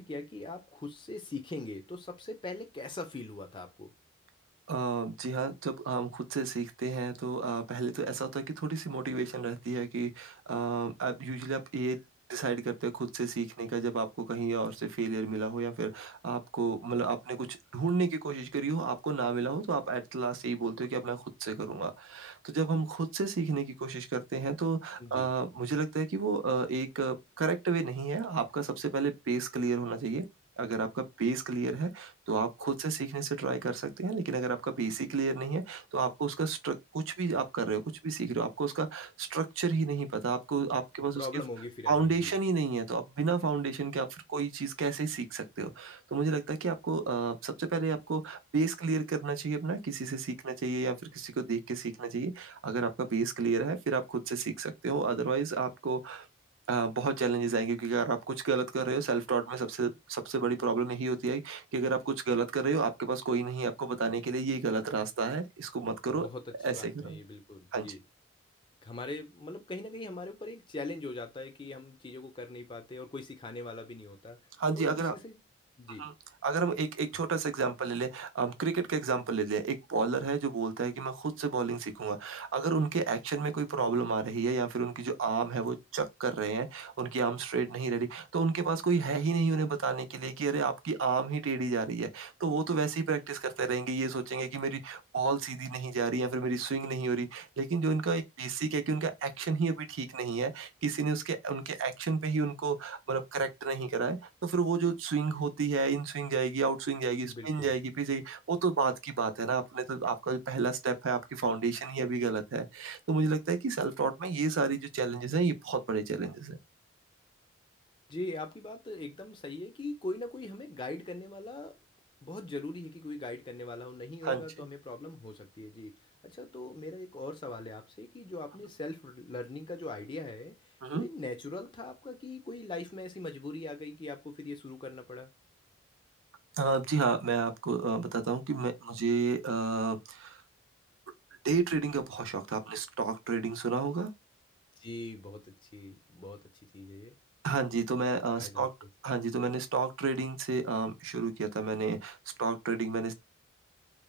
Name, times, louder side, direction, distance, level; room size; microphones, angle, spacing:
voice 1, 0.0-3.9 25.0-25.3 41.2-42.3 66.1-68.0 68.8-74.4 74.7-75.4 75.8-76.1 107.3-107.7 118.1-121.8 122.2-130.5 130.9-135.3 144.8-146.4 146.7-147.1 148.4-148.7, left 2 dB, 25° left, 0.5 m, -41 dB
voice 2, 4.7-12.0 12.3-30.2 30.6-41.4 41.9-56.3 56.7-66.3 66.6-67.2 67.7-67.9 74.6-75.1 76.0-76.1 76.4-116.6 124.2-124.4 130.8-131.1 136.6-140.4 141.4-144.1 147.4-148.7 149.0-153.1, right 4 dB, 85° right, 0.5 m, -31 dB
3.1 x 2.1 x 2.2 m
head